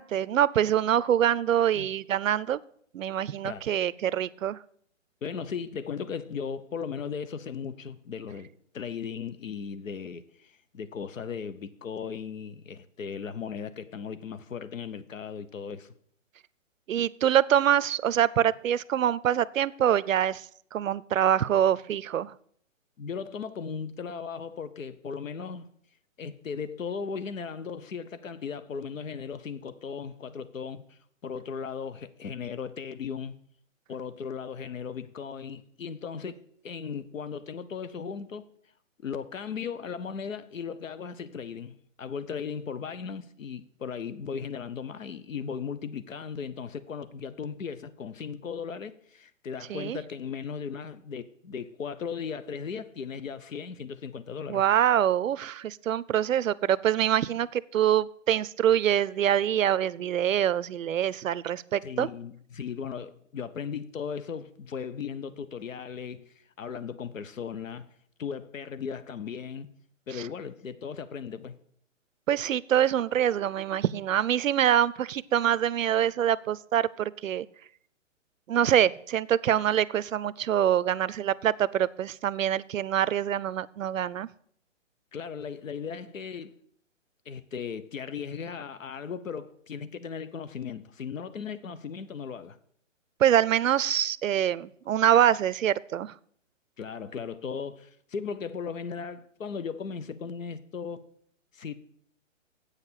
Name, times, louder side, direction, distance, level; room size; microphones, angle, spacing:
voice 1, 0.0-2.6 2.9-4.6 16.9-20.4 20.7-22.3 49.7-50.0 54.5-62.1 72.3-77.5 78.5-84.3 93.2-96.1, right 10 dB, 90° right, 0.6 m, -25 dB
voice 2, 5.2-8.5 8.7-15.9 23.0-25.7 26.2-33.4 33.9-38.5 39.0-54.6 61.8-66.3 66.6-67.9 68.2-69.7 70.1-71.5 85.1-86.5 87.3-92.6 96.8-101.1 101.5-101.7, left 6 dB, 85° left, 1.0 m, -37 dB
8.4 x 6.6 x 7.4 m
hypercardioid pair, 160°, 38 cm